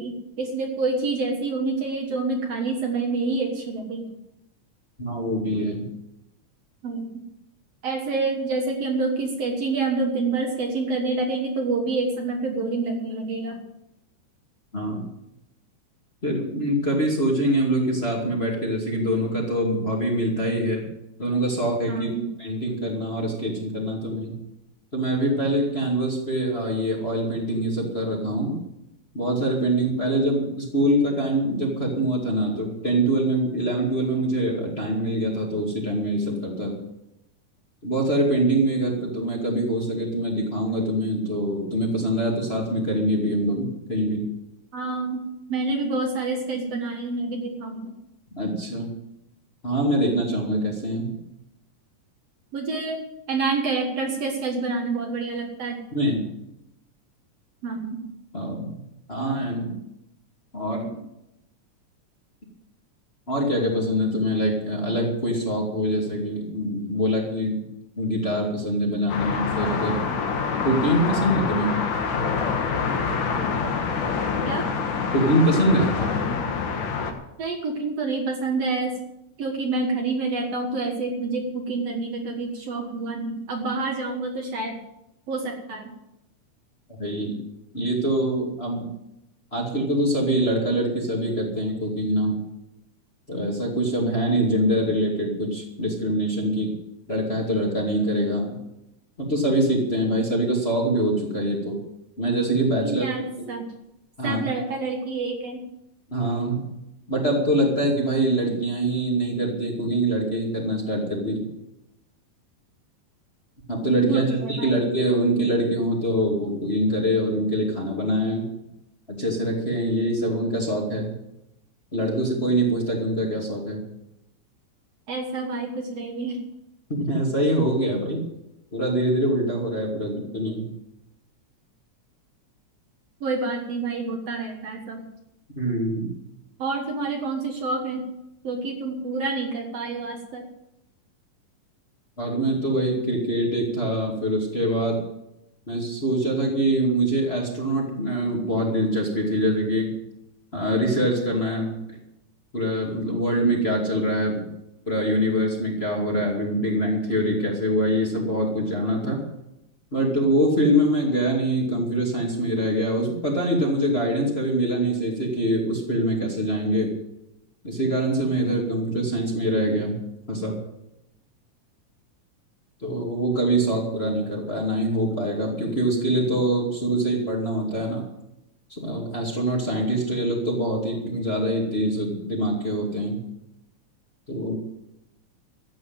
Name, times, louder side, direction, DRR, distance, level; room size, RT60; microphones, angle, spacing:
voice 1, 0.0-4.1 6.8-7.3 7.8-13.6 21.9-22.3 44.7-45.2 45.5-48.0 52.5-55.8 57.6-58.0 74.5-74.7 77.4-78.9 79.4-84.8 85.3-85.9 102.8-103.7 104.2-105.6 114.0-114.8 125.1-126.4 133.2-135.0 136.6-138.1 138.4-140.4, right 3 dB, 55° right, 2 dB, 2.4 m, -27 dB
voice 2, 5.0-5.9 14.7-15.0 16.2-20.9 21.2-22.1 22.4-24.3 24.9-28.6 29.1-36.8 37.8-44.3 48.3-48.9 49.6-51.2 55.9-56.3 58.3-58.8 59.1-59.7 60.5-60.9 63.3-67.6 68.0-70.0 70.6-71.7 75.1-75.9 87.0-87.4 87.7-88.9 89.5-92.4 93.3-96.8 97.1-98.6 99.2-101.8 102.2-103.1 104.2-104.4 106.1-106.7 107.1-111.5 113.7-118.4 119.1-121.1 121.9-123.8 126.9-128.2 128.7-130.7 135.6-136.1 142.2-145.0 145.7-149.9 150.5-151.7 152.5-154.4 154.9-159.2 159.9-166.9 167.6-169.9 170.3-170.5 172.8-178.0 178.7-183.2 184.3-184.6, right 1 dB, 20° left, -2 dB, 2.3 m, -24 dB
sound 1, 69.1-77.1, left 5 dB, 65° left, 2.8 m, -26 dB
13.5 x 8.5 x 8.9 m, 0.87 s
omnidirectional pair, 3.7 m